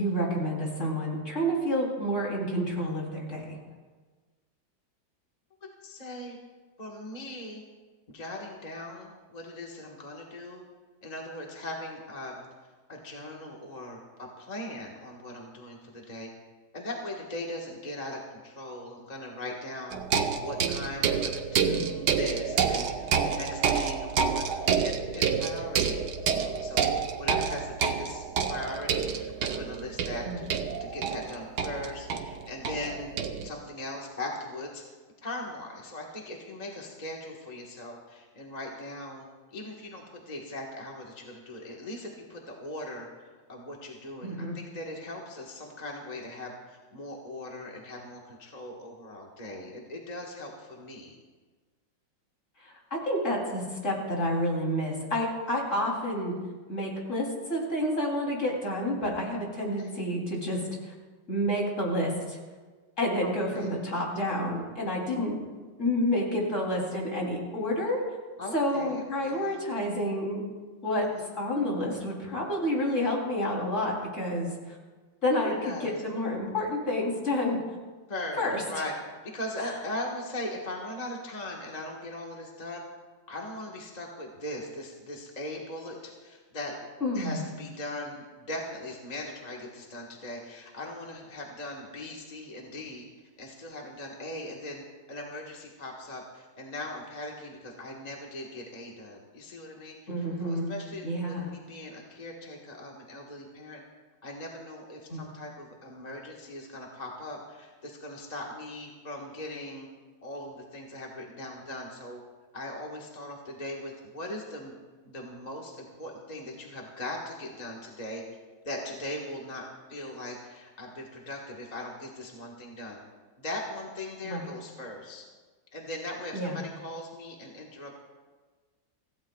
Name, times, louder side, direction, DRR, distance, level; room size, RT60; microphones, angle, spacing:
voice 1, 0.0-3.6 21.6-21.9 30.2-30.4 44.2-44.6 52.6-56.3 56.7-60.9 61.3-62.4 63.0-65.4 65.8-68.0 68.5-70.4 70.8-71.1 71.4-74.8 75.2-77.6 78.4-78.6 87.0-87.4 100.1-100.7 101.0-101.5 105.1-105.2 124.2-124.5 126.3-126.6, equal, 40° left, -2 dB, 3.6 m, -29 dB
voice 2, 5.8-6.4 6.8-7.6 8.1-10.6 11.0-12.5 12.9-16.3 16.7-20.0 20.4-30.5 30.8-33.2 33.4-34.8 35.2-43.1 43.5-51.1 59.8-59.9 63.5-63.7 68.4-69.6 71.0-71.3 75.3-75.9 78.1-78.9 79.3-82.8 83.3-86.7 87.1-93.0 93.4-103.8 104.2-109.9 110.2-112.2 112.5-114.7 115.0-118.2 118.6-119.6 119.9-123.0 123.4-125.3 125.7-127.9, left 1 dB, 25° left, -1 dB, 1.4 m, -39 dB
sound 1, 19.9-33.5, right 6 dB, 70° right, 1.4 m, -29 dB
25.0 x 16.0 x 2.3 m, 1.4 s
omnidirectional pair, 2.1 m